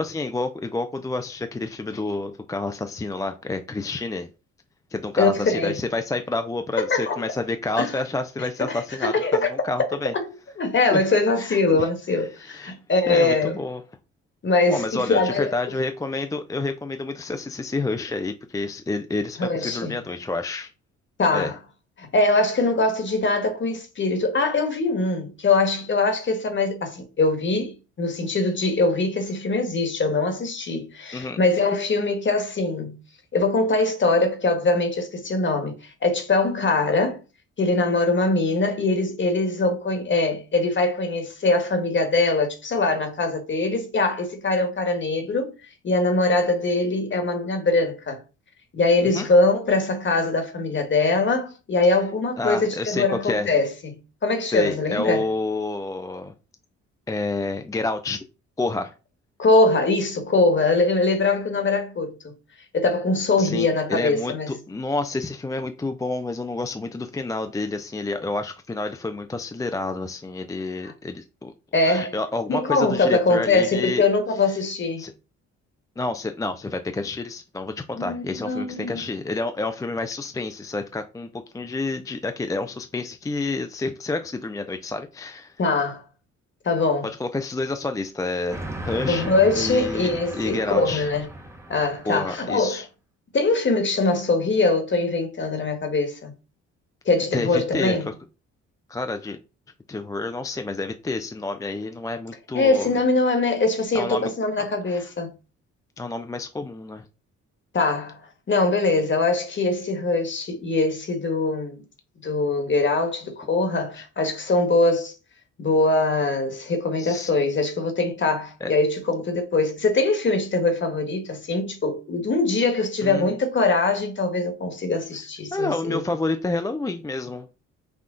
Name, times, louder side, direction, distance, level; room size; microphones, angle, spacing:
voice 1, 0.0-4.3 4.9-10.1 10.9-11.1 11.4-11.9 12.4-12.8 13.1-13.8 14.7-20.7 21.3-21.5 31.1-31.4 49.0-49.3 52.4-53.5 54.4-56.3 57.1-58.2 58.6-58.9 63.4-71.5 71.8-74.1 74.4-74.6 75.0-75.1 76.0-81.3 81.5-85.5 87.0-89.3 89.6-91.1 92.1-92.9 97.3-98.1 98.9-99.4 99.9-102.9 103.9-104.3 104.6-105.0 106.0-107.0 113.9-114.0 117.0-117.3 118.6-118.7 123.0-123.3 125.5-127.5, left 2 dB, 10° left, 0.4 m, -29 dB
voice 2, 5.2-5.8 6.8-7.2 7.8-7.9 8.6-9.5 10.1-10.2 10.6-13.6 14.4-15.6 19.4-20.0 21.2-21.5 22.0-33.0 33.3-37.2 37.6-45.5 45.8-48.2 48.7-55.2 59.4-62.3 62.7-64.5 70.8-70.9 71.7-72.2 72.5-75.0 78.0-79.1 85.6-86.0 86.6-87.1 89.1-91.3 91.7-92.8 93.3-96.3 97.0-98.1 102.5-105.3 107.7-108.2 108.5-111.8 112.2-115.1 115.6-126.0, left 3 dB, 40° left, 1.4 m, -22 dB
Train, 88.5-92.4, right 1 dB, 10° right, 0.9 m, -36 dB
5.7 x 2.4 x 3.7 m
cardioid pair, 90°, 30 cm